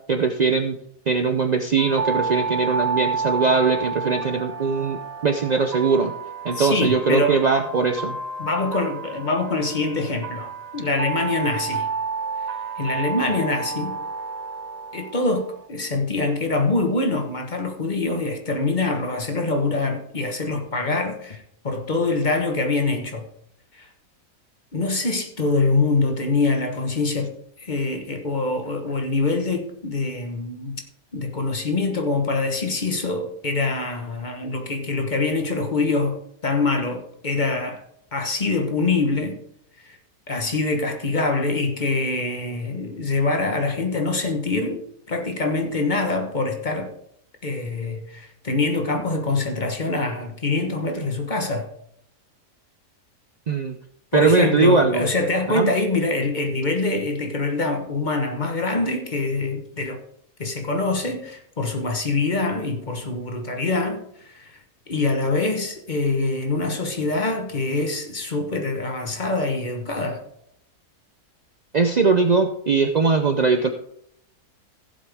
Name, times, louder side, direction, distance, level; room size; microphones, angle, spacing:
voice 1, 0.1-0.8 1.1-6.1 6.4-8.2 53.5-53.7 54.1-55.1 55.5-55.7 71.7-73.7, right 4 dB, 80° right, 0.3 m, -20 dB
sound 1, 1.8-15.7, right 5 dB, 40° right, 0.6 m, -30 dB
voice 2, 6.5-7.4 8.4-11.9 12.8-14.0 14.9-23.3 23.7-23.9 24.7-30.8 31.1-37.8 38.1-39.4 39.8-40.0 40.3-46.9 47.4-51.7 54.1-60.0 60.4-64.6 64.9-70.2, left 3 dB, 35° left, 1.2 m, -24 dB
15.5 x 7.7 x 3.5 m
omnidirectional pair, 1.6 m